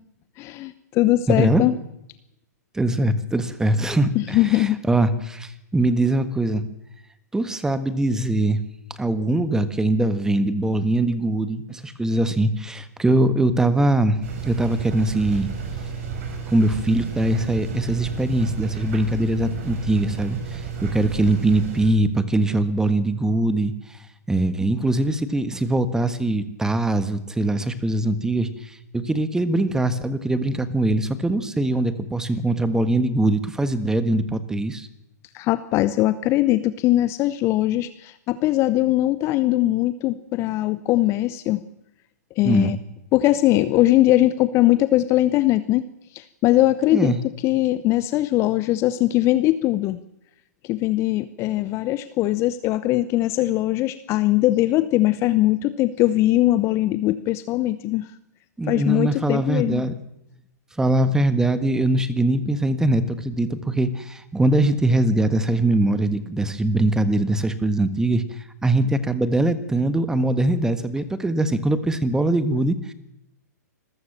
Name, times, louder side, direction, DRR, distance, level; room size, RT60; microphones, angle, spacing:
voice 1, 0.4-1.8 4.1-4.8 35.3-41.6 42.4-42.8 43.1-45.8 46.1-47.1 47.4-50.0 50.6-58.1 58.7-59.8, left 15 dB, 30° left, 14 dB, 0.8 m, -21 dB
voice 2, 1.3-1.6 2.7-6.6 7.3-8.6 9.0-15.5 16.5-23.7 24.3-34.9 42.4-42.7 46.9-47.2 58.6-59.9 60.8-68.2 68.6-72.9, right 2 dB, 5° right, 13 dB, 1.6 m, -22 dB
sound 1, 14.2-21.9, right 5 dB, 50° right, 5.2 m, -32 dB
26.0 x 14.5 x 7.5 m, 0.84 s
figure-of-eight pair, 110°, 9 cm